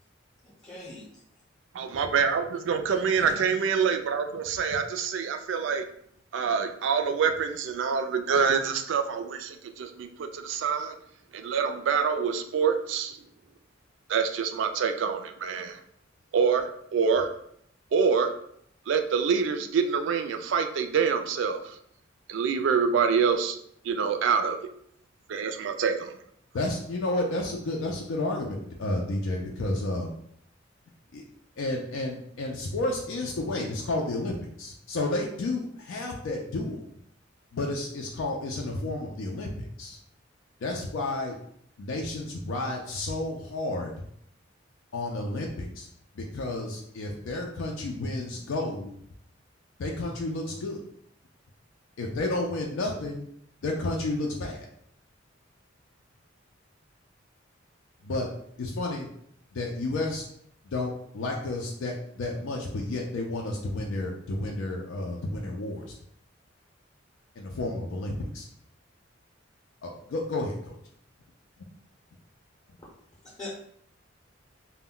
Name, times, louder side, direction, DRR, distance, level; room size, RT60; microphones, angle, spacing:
voice 1, 0.4-1.2 2.9-3.4 72.8-72.9 73.2-73.5, left 2 dB, 25° left, -6 dB, 0.6 m, -43 dB
voice 2, 1.7-5.8 6.3-10.9 11.3-13.2 14.1-15.8 16.3-17.3 17.9-18.3 18.9-21.8 22.3-23.6 23.8-24.6 25.3-26.2, right 6 dB, 75° right, 7 dB, 0.3 m, -26 dB
voice 3, 26.5-30.1 31.1-31.2 31.6-36.9 37.5-40.0 40.6-41.4 41.8-44.1 44.9-45.9 46.1-48.9 49.8-50.8 52.0-53.3 53.6-54.7 58.0-58.3 58.6-59.1 59.5-60.3 60.6-66.0 67.4-68.5 69.8-70.8, left 2 dB, 90° left, 0 dB, 0.4 m, -31 dB
2.1 x 2.1 x 3.7 m, 0.68 s
head